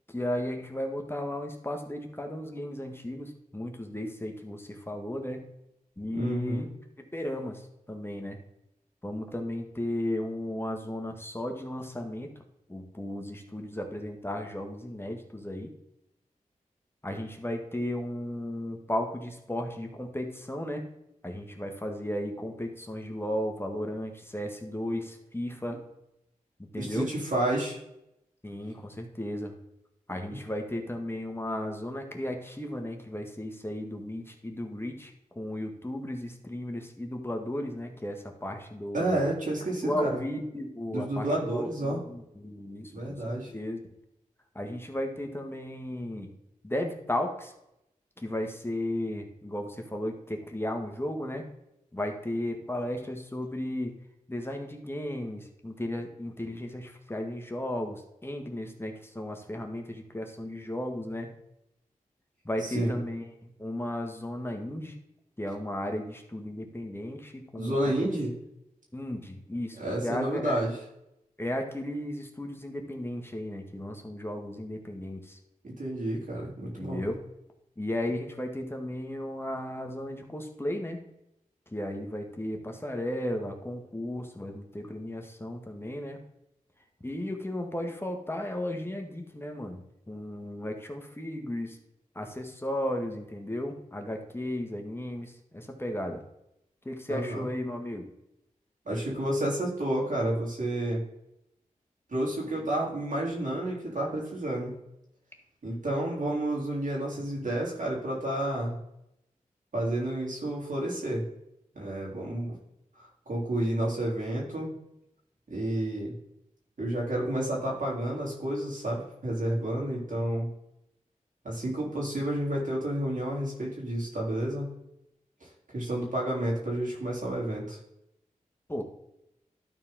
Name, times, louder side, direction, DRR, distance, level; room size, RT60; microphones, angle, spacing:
voice 1, 0.1-5.5 6.0-6.7 7.1-8.4 9.0-12.3 12.7-15.7 17.0-20.9 21.2-25.8 26.7-27.1 28.4-29.5 30.1-39.3 39.8-43.8 44.5-46.3 46.6-47.5 48.2-51.5 51.9-53.9 54.3-61.3 62.4-63.3 63.6-64.9 65.4-68.1 68.9-70.6 71.4-75.4 76.6-77.2 77.8-81.0 81.7-86.2 87.0-91.8 92.1-96.2 96.8-98.1 128.7-128.8, left 1 dB, 15° left, 3 dB, 1.6 m, -35 dB
voice 2, 6.1-6.6 26.8-27.8 38.9-40.2 40.9-42.0 42.9-43.5 62.7-63.0 67.6-68.3 69.8-70.8 75.6-77.0 97.1-97.5 98.8-101.0 102.1-104.7 105.6-108.7 109.7-111.2 111.7-112.5 113.3-114.7 115.5-116.1 116.8-120.5 121.4-124.7 125.7-127.8, right 1 dB, 65° right, -4 dB, 3.3 m, -30 dB
12.5 x 4.4 x 3.7 m, 0.82 s
cardioid pair, 45°, 14 cm